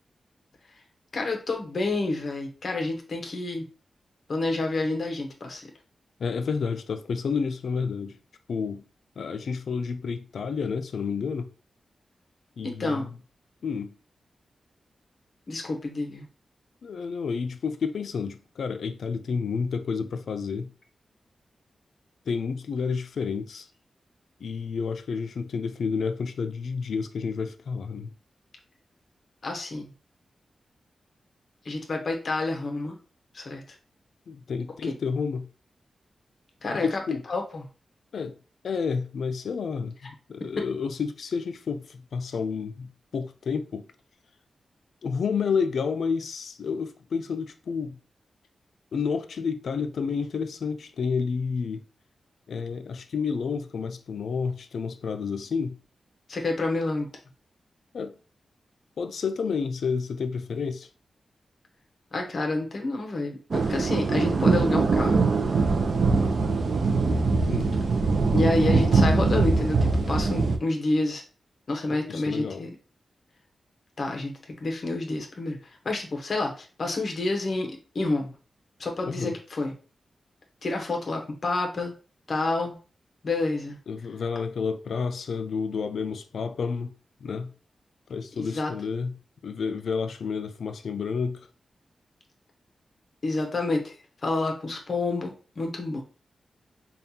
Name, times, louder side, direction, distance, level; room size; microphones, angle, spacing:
voice 1, 1.1-3.6 4.3-5.7 12.6-13.1 15.5-16.3 29.4-29.9 31.6-33.0 33.3-33.6 34.9-35.0 36.6-36.9 37.3-37.7 56.3-57.1 62.1-65.3 68.3-71.2 71.7-72.7 74.0-75.6 75.8-78.3 78.8-79.7 80.6-81.9 82.3-82.8 83.2-83.8 88.4-88.7 93.2-96.0, left 2 dB, 50° left, 0.9 m, -29 dB
voice 2, 6.2-8.2 8.5-8.9 9.2-11.5 12.6-13.1 13.6-14.0 16.8-20.7 22.3-23.7 24.4-28.1 34.3-35.5 36.7-37.2 38.1-38.4 38.6-43.9 45.0-48.0 48.9-51.8 52.5-55.8 57.9-58.1 59.0-60.9 67.5-67.7 71.9-72.7 79.1-79.3 83.9-86.9 87.2-87.5 88.1-89.1 89.4-91.5, left 5 dB, 80° left, 0.4 m, -30 dB
sound 1, 63.5-70.6, right 4 dB, 60° right, 0.5 m, -22 dB
5.2 x 2.3 x 2.8 m
wide cardioid pair, 150°, 0 cm